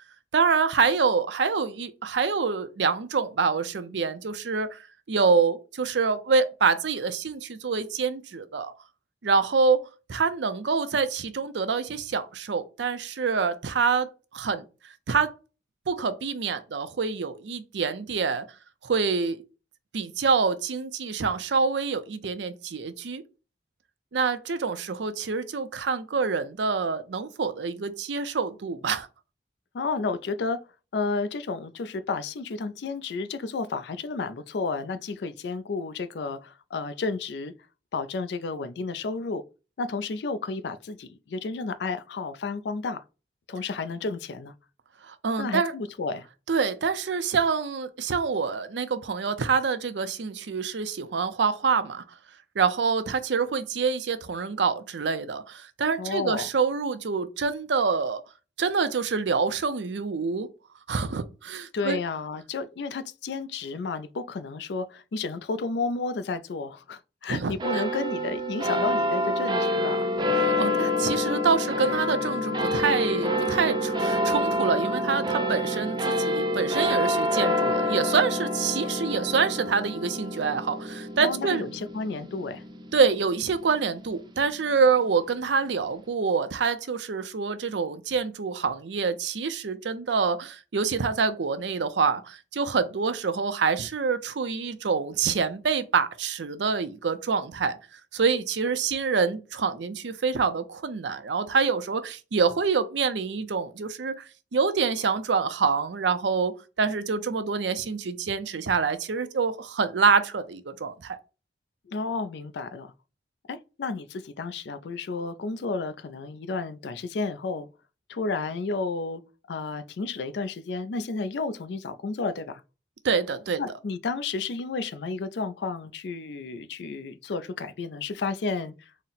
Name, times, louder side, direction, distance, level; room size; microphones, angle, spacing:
voice 1, 0.3-4.8 5.1-8.7 9.2-14.1 14.3-14.6 15.1-15.3 15.9-18.5 18.8-19.4 19.9-23.2 24.1-29.1 45.0-45.7 46.5-52.0 52.6-58.2 58.6-60.5 60.9-62.0 67.3-67.8 70.4-81.6 82.9-97.8 98.1-106.5 106.8-111.2 123.0-123.6, right 5 dB, 80° right, 0.5 m, -26 dB
voice 2, 29.7-30.6 30.9-37.5 37.9-39.4 39.8-43.0 43.5-44.5 45.4-46.3 56.0-56.5 61.7-70.1 81.2-82.6 111.9-112.9 113.5-117.7 118.1-119.2 119.5-122.6 123.6-128.9, left 4 dB, 70° left, 0.4 m, -32 dB
sound 1, 67.6-84.3, left 1 dB, 25° right, 0.5 m, -27 dB
4.1 x 2.0 x 3.9 m
head